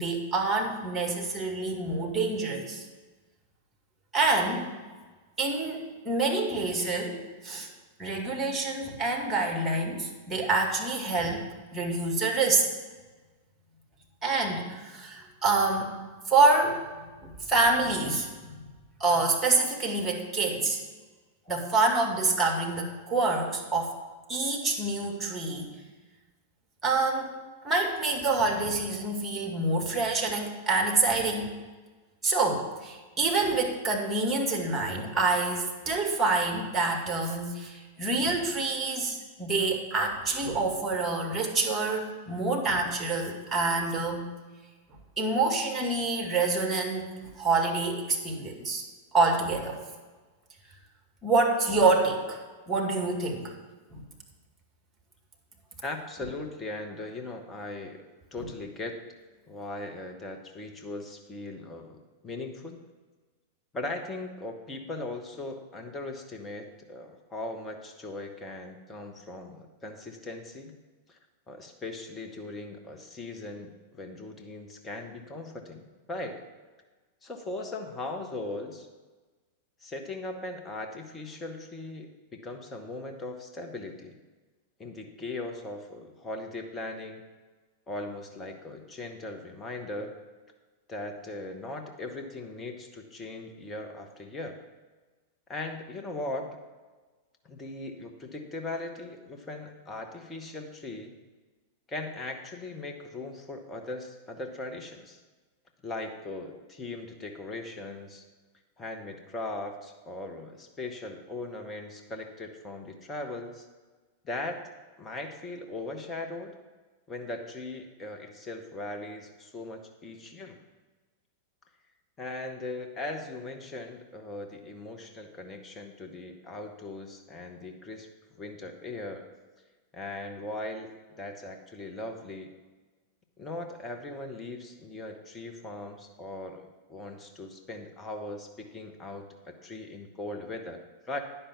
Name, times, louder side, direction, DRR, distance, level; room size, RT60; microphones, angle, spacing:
voice 1, 0.0-2.8 4.1-4.7 5.4-7.7 8.0-11.4 11.7-12.7 14.2-15.9 16.3-16.8 17.2-18.3 19.0-20.8 21.5-24.0 24.3-25.8 26.8-27.3 27.6-31.5 32.2-44.3 45.2-48.8 49.1-49.8 51.2-53.5 53.9-54.0, right 3 dB, 10° right, 1 dB, 2.0 m, -27 dB
voice 2, 55.8-58.0 58.3-59.0 59.5-62.8 63.7-70.7 71.1-71.2 71.5-76.4 77.2-78.9 79.8-84.2 84.8-87.2 87.9-90.1 90.9-94.6 95.5-96.5 97.4-101.1 101.9-105.2 105.8-108.2 108.8-113.7 114.2-114.6 115.0-116.5 117.1-120.6 122.2-128.1 128.3-129.2 129.9-130.9 131.2-132.5 133.4-140.8 141.0-141.2, left 2 dB, 20° left, 3 dB, 1.1 m, -39 dB
10.0 x 5.6 x 7.0 m, 1.3 s
figure-of-eight pair, 95°, 0 cm